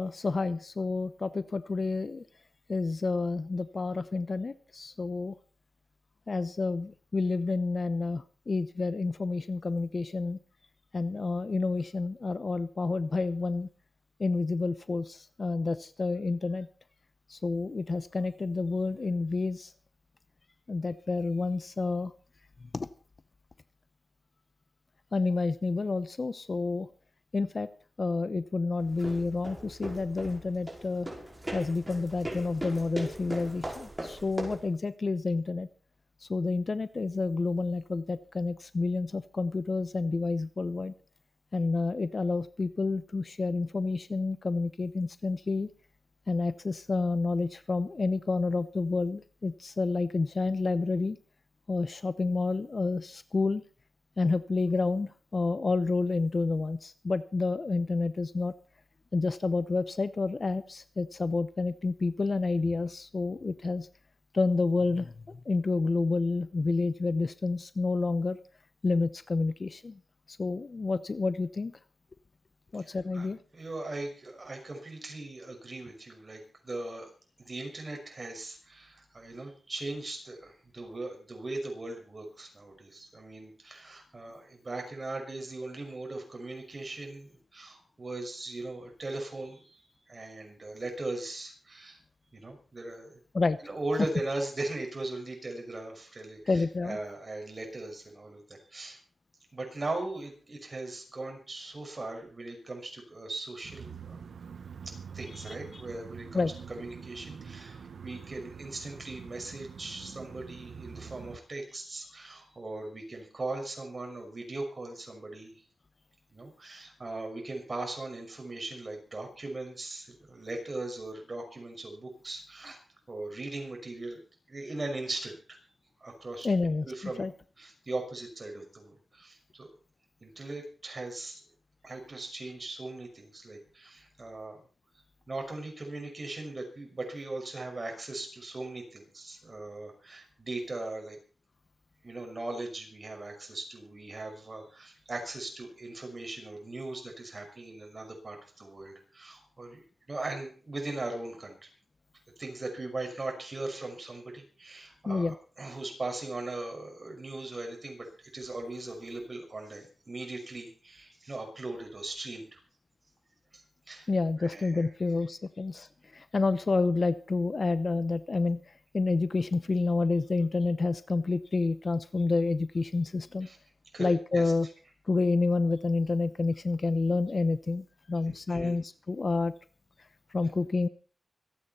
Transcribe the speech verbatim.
So hi. So topic for today is uh, the power of internet. So as uh, we lived in an uh, age where information, communication, and uh, innovation are all powered by one invisible force, uh, that's the internet. So it has connected the world in ways that were once uh, unimaginable also. So in fact, uh, it would not be wrong to say that the internet uh, has become the backbone of the modern civilization. So what exactly is the internet? So the internet is a global network that connects millions of computers and devices worldwide, and uh, it allows people to share information, communicate instantly, and access uh, knowledge from any corner of the world. It's uh, like a giant library, a shopping mall, a school, and a playground, uh, all rolled into the once. But the internet is not just about website or apps. It's about connecting people and ideas. So it has turned the world into a global village where distance no longer limits communication. So what's what do you think? What's your idea? You know, I I completely agree with you. Like the the internet has uh, you know changed the the, wo- the way the world works nowadays. I mean, uh, back in our days, the only mode of communication was you know a telephone and uh, letters. You know, there are Right. and older than us, then it was only telegraph, tele, Telegram. uh, and letters and all of that. But now it, it has gone so far when it comes to uh, social uh, things, right? Where when it comes Right. to communication, we can instantly message somebody in the form of texts, or we can call someone or video call somebody. You know, uh, we can pass on information like documents, letters, or documents or books or reading material in an instant across to In an people instant, from right. the opposite side of the world. So internet has helped us change so many things, like uh, not only communication, but we, but we also have access to so many things, uh, data, like you know knowledge we have access to. We have uh, access to information or news that is happening in another part of the world, or you know and within our own country, things that we might not hear from somebody uh, Yeah. who's passing on a news or anything, but it is always available online, immediately you know uploaded or streamed. Yeah, just within few seconds. And also, I would like to add uh, that I mean, in education field nowadays, the internet has completely transformed the education system. Correct. Like Yes. uh, today, anyone with an internet connection can learn anything from Mm. science to art, from cooking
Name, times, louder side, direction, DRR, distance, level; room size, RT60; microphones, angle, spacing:
voice 1, 0.0-2.2 2.7-5.3 6.3-10.4 10.9-13.7 14.2-16.7 17.3-19.7 20.7-22.1 22.7-22.9 25.1-26.9 27.3-27.7 28.0-31.1 31.5-35.7 36.2-40.9 41.5-45.7 46.3-51.2 51.7-53.6 54.2-58.5 59.1-63.9 64.3-68.4 68.8-70.0 70.4-71.7 72.7-73.4 93.3-93.6 96.5-97.0 105.5-105.6 106.3-106.5 126.4-126.9 127.2-127.3 155.1-155.3 164.1-165.9 166.1-168.6 168.9-173.5 174.0-174.7 175.1-179.5 180.3-180.9, left 3 dB, 50° left, 13 dB, 0.8 m, -29 dB
sound 1, 28.8-34.7, right 1 dB, 15° right, 5.5 m, -39 dB
voice 2, 72.7-73.3 73.5-77.1 77.4-89.8 90.1-92.0 92.3-93.2 93.6-99.0 99.5-104.2 104.8-115.5 116.3-122.8 123.1-124.2 124.5-125.6 126.0-126.5 126.8-127.3 127.6-129.7 130.2-131.4 131.8-134.6 135.3-141.2 142.0-151.7 152.4-162.6 163.5-164.1 164.4-164.9 173.4-173.6 173.9-174.5 178.5-178.8, right 2 dB, 40° right, 3 dB, 6.0 m, -39 dB
sound 2, 103.6-111.4, right 6 dB, 90° right, 1.0 m, -45 dB
25.5 x 9.4 x 4.4 m, 0.39 s
cardioid pair, 70°, 0 cm